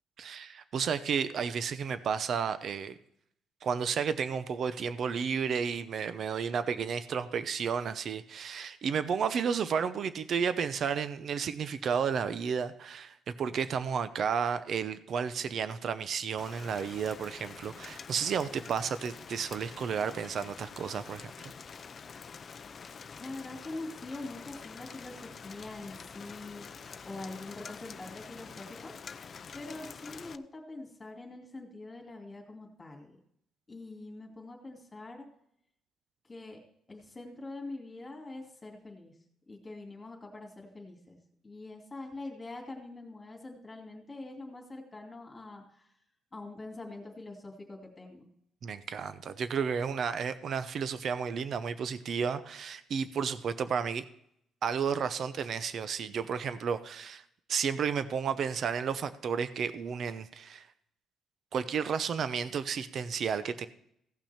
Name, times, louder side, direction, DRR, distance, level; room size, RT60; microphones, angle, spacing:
voice 1, 0.2-2.9 3.6-21.5 48.6-54.0 54.6-57.2 57.5-60.7 61.5-63.7, right 6 dB, 50° right, 13 dB, 0.7 m, -32 dB
Rain, 16.4-30.4, left 6 dB, 35° left, 0.5 m, -47 dB
voice 2, 23.2-26.6 27.0-28.9 29.5-33.2 33.7-35.3 36.2-36.6 36.9-39.1 39.5-41.2 41.4-45.9 46.3-48.3, left 2 dB, 20° left, 0 dB, 2.6 m, -44 dB
16.0 x 6.0 x 4.3 m, 0.71 s
cardioid pair, 120°, 0 cm